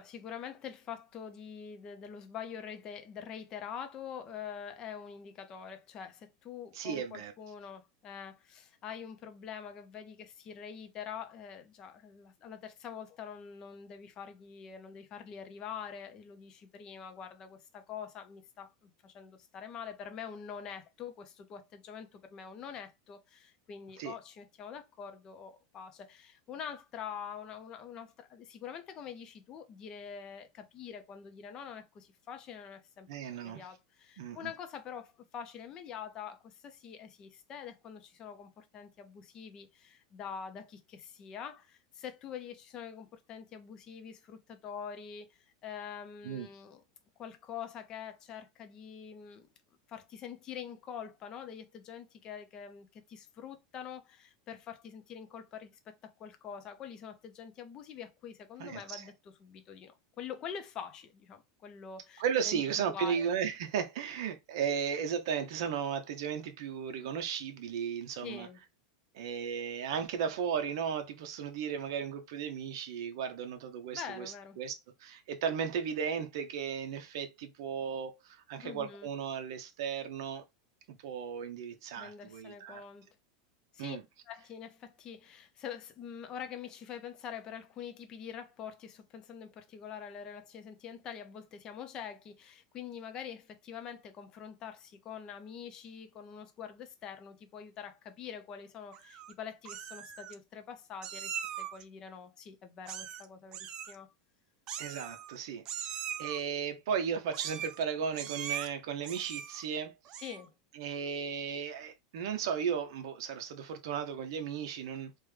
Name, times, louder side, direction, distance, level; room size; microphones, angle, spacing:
voice 1, 0.0-46.8 47.2-49.5 49.9-62.6 62.9-63.2 68.2-68.6 73.9-74.6 78.6-79.1 82.0-83.1 83.7-84.0 84.3-101.3 101.6-104.1 110.2-110.5, left 7 dB, 25° left, 0.5 m, -45 dB
voice 2, 6.7-7.3 24.0-24.1 33.1-33.6 34.2-34.5 46.2-46.5 58.6-59.0 62.2-68.5 69.1-74.7 75.0-80.4 80.9-82.8 83.8-84.0 104.8-105.9 106.2-110.2 110.7-115.2, right 7 dB, 65° right, 0.7 m, -35 dB
Meow, 98.9-99.3 99.6-100.3 101.0-101.8 102.8-103.3 103.5-103.9 104.7-105.4 105.6-106.4 107.3-107.8 108.1-108.7 109.0-109.6 110.0-110.5, right 9 dB, 30° right, 0.3 m, -40 dB
3.4 x 2.2 x 3.2 m
supercardioid pair, 160°, 3 cm